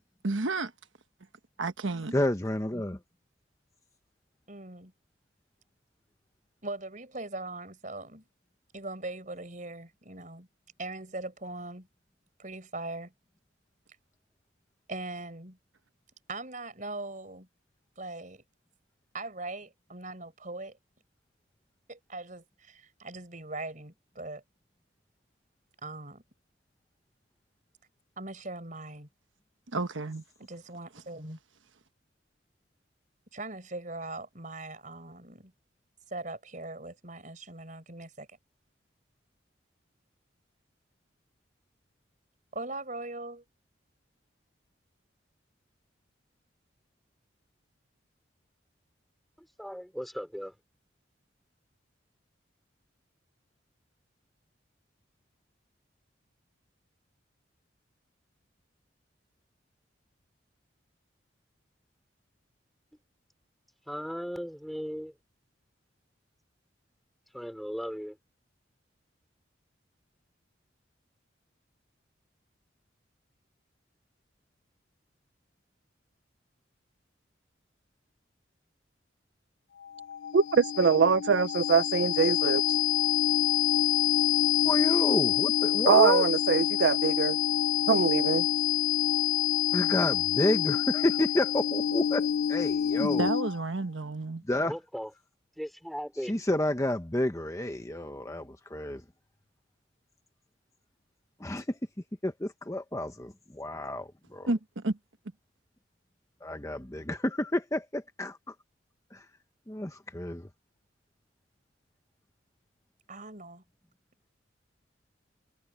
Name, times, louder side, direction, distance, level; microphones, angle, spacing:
voice 1, 0.2-0.7 1.6-2.1 29.7-30.2 92.9-94.4 104.5-105.0, right 2 dB, 85° right, 1.2 m, -31 dB
voice 2, 2.1-3.0 84.6-86.3 89.7-93.3 94.5-94.7 96.3-99.0 101.4-101.8 102.2-104.5 106.4-108.5 109.1-109.2 109.7-110.5, left 1 dB, 15° left, 0.9 m, -30 dB
voice 3, 4.5-4.9 6.6-8.3 8.7-10.5 10.8-11.9 12.4-13.1 14.9-15.6 16.3-17.5 18.0-18.4 19.1-20.8 21.9-24.4 25.8-26.2 28.2-29.1 30.4-31.4 33.3-35.5 36.1-38.4 42.5-43.4 113.1-113.6, right 2 dB, 40° right, 4.6 m, -40 dB
voice 4, 49.4-50.6 63.9-65.1 67.3-68.2 94.7-95.1 95.6-96.4, equal, ahead, 5.0 m, -37 dB
sound 1, 79.8-93.7, left 11 dB, 75° left, 0.3 m, -27 dB
voice 5, 80.3-82.8 85.9-87.4 87.9-88.4, right 5 dB, 65° right, 0.4 m, -23 dB
head